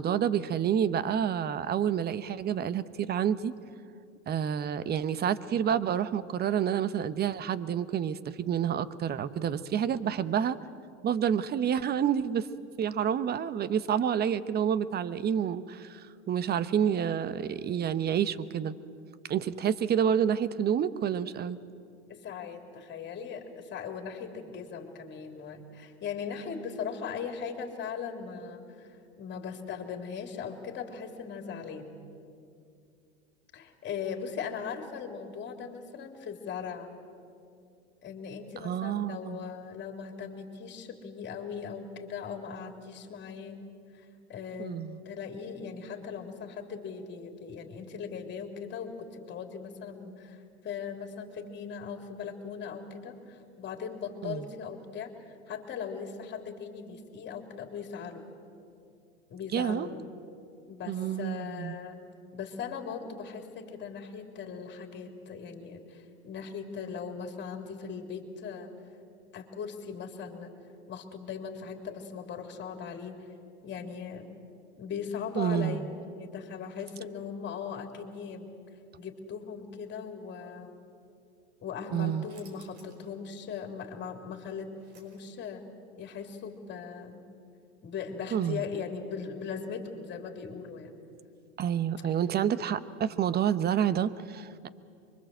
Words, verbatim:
الموضوع ده بيخلّيني بقى أول ما ألاقي حاجة بقى لها كتير عندي آآ يعني ساعات كتير بقى باروح مقررة إن أنا مثلًا أدّيها لحد ممكن يستفيد منها أكتر أو كده، بس في حاجات باحبها بافضل مخلّياها عندي، بس يا حرام بقى ب بيصعبوا عليّا كده وهُم متعلقين و ومش عارفين ي يعني يعيشوا كده. أنتِ بتحسي كده برضه ناحية هدومِك والّا مش أوي؟ ساعات تخيّلي ساع وناحية الجِزم كمان و يعني ناحية بصراحة أي حاجة فعلًا ما ما باستخدمهاش أو كده باحس إن أنا زعلانة. آآ بُصّي أنا عارفة الموضوع ده مثلًا في الزرع، إن أنتِ مثلًا آه. لو لو ما اهتمتيش بيه أوي أو كده أو ما قعدتيش معاه آآ إمم. تلاقيه يعني حتى لو مثلًا حد بي بي بي يعني أنتِ اللي جايباه وكده وكنتِ بتقعدي مثلًا في مثلًا في جنينة أو في بلكونة أو كده، وبعدين إمم. بطّلتِ أو بتاع، حتى لو لسه حد تاني بيسقيه أو كده بيزعلوا، بيزعلوا. ياه! بس إمم. بس أنا برضه باحس كده ناحية الحاجات يعني ناحية لو مثلًا عندي في البيت أ كرسي مثلًا محطوط دايمًا في حتة بس ما باروحش أقعد عليه، يعني بيصعبوا عليّا، إمم. يعني تخ باحس إن هُم آه أكني جبتهم كده و إمم. وأهملتهم ما حطيتهمش ما ما ما خليتهمش يحسوا ب ب باحتيا إمم. يعني بل بلازمتهم زي ما بيقولوا يعني. أيوه، أيوه، أنتِ عندِك حق في موضوع الزرع ده.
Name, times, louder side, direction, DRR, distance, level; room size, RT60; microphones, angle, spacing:
voice 1, 0.0-3.5 4.3-10.6 11.0-12.5 12.8-18.7 19.3-21.6 38.6-39.5 44.6-45.0 54.2-54.5 59.5-59.9 60.9-61.8 75.4-75.9 81.9-82.3 88.3-88.7 91.6-94.7, right 9 dB, 30° right, 15 dB, 1.0 m, -29 dB
voice 2, 22.1-28.9 29.2-32.0 33.5-36.9 38.0-43.6 43.9-50.4 50.6-55.1 55.5-58.2 59.3-60.0 60.7-62.0 62.3-68.7 69.3-70.5 70.9-73.1 73.6-74.3 74.8-78.5 79.0-80.7 81.6-84.7 84.9-85.6 86.0-87.2 87.8-91.0, left 6 dB, 35° left, 4 dB, 3.6 m, -39 dB
sound 1, 82.2-83.1 83.5-83.6 84.3-85.6, right 4 dB, 55° right, 5.1 m, -58 dB
24.5 x 23.5 x 7.9 m, 2.4 s
hypercardioid pair, 100°, 33 cm